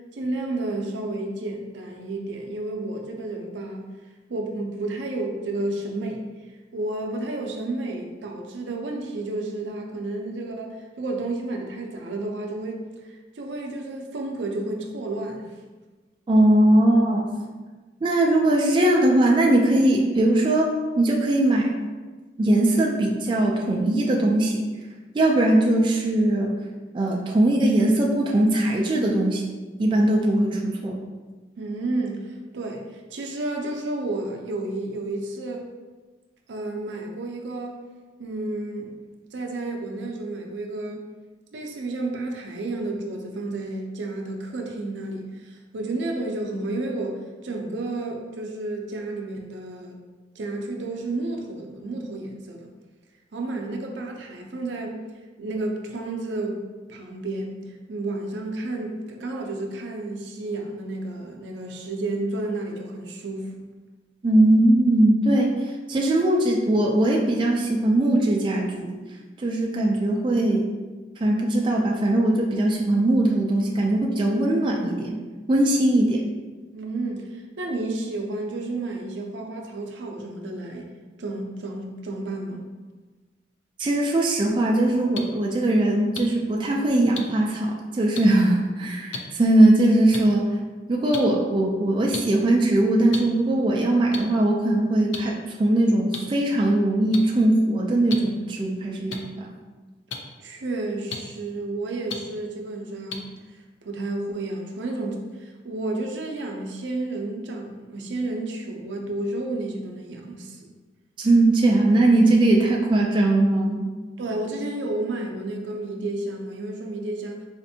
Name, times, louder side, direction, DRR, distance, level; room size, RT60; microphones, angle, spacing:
voice 1, 0.1-3.9 4.3-6.2 6.7-12.9 13.4-15.5 31.6-35.7 36.5-37.8 38.2-38.9 39.3-41.1 41.5-50.0 50.4-52.7 53.3-55.0 55.4-57.6 57.9-63.6 76.7-80.9 81.2-82.7 100.4-103.3 103.8-110.7 114.2-117.5, right 2 dB, 80° right, 1 dB, 0.5 m, -31 dB
voice 2, 16.3-17.3 18.0-21.7 22.4-24.7 25.1-26.6 26.9-29.5 29.8-31.0 64.2-65.5 65.9-69.0 69.4-70.7 71.2-75.2 75.5-76.3 83.8-90.5 90.9-99.5 111.2-113.9, right 1 dB, 25° right, -1 dB, 0.3 m, -20 dB
sound 1, 85.1-85.2 86.1-86.2 87.2-87.3 88.1-88.2 89.1-89.2 90.1-90.2 91.1-91.2 92.1-92.2 93.1-93.2 94.1-94.2 95.1-95.2 96.1-96.2 97.1-97.2 98.1-98.2 99.1-99.2 100.1-100.2 101.1-101.2 102.1-102.2 103.1-103.2, left 5 dB, 90° left, 0.4 m, -31 dB
4.2 x 2.5 x 2.7 m, 1.3 s
head